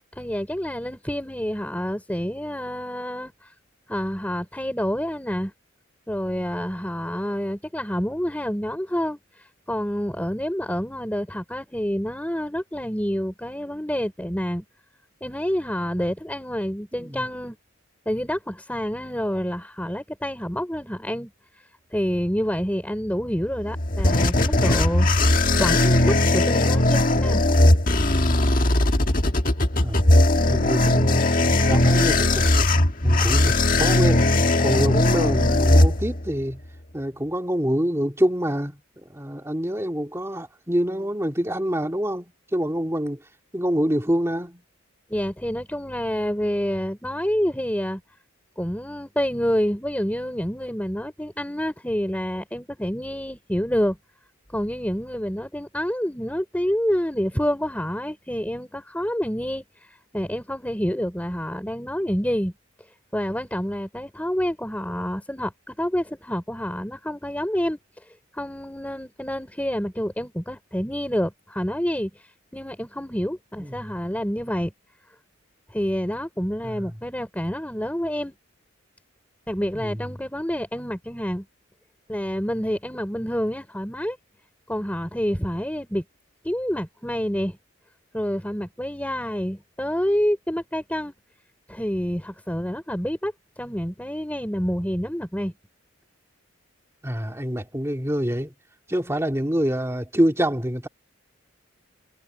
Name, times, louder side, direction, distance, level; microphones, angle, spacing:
voice 1, 0.2-3.3 3.9-5.5 6.1-9.2 9.7-14.6 15.2-17.6 18.1-21.3 21.9-25.3 25.6-27.8 45.1-48.0 48.6-54.0 54.5-59.6 60.1-62.5 63.1-67.8 68.3-72.1 72.5-74.7 75.7-78.3 79.5-81.5 82.1-84.2 84.7-86.0 86.4-87.6 88.1-91.1 91.7-95.5, equal, 5° left, 3.6 m, -28 dB
voice 2, 16.9-17.3 29.8-30.1 30.4-31.3 31.6-32.6 33.0-34.3 34.6-36.6 36.9-43.2 43.5-44.6 73.6-73.7 76.6-76.9 79.7-80.0 97.0-98.5 98.9-100.9, equal, 15° right, 2.2 m, -26 dB
sound 1, 23.4-36.4, left 1 dB, 40° left, 1.7 m, -19 dB
head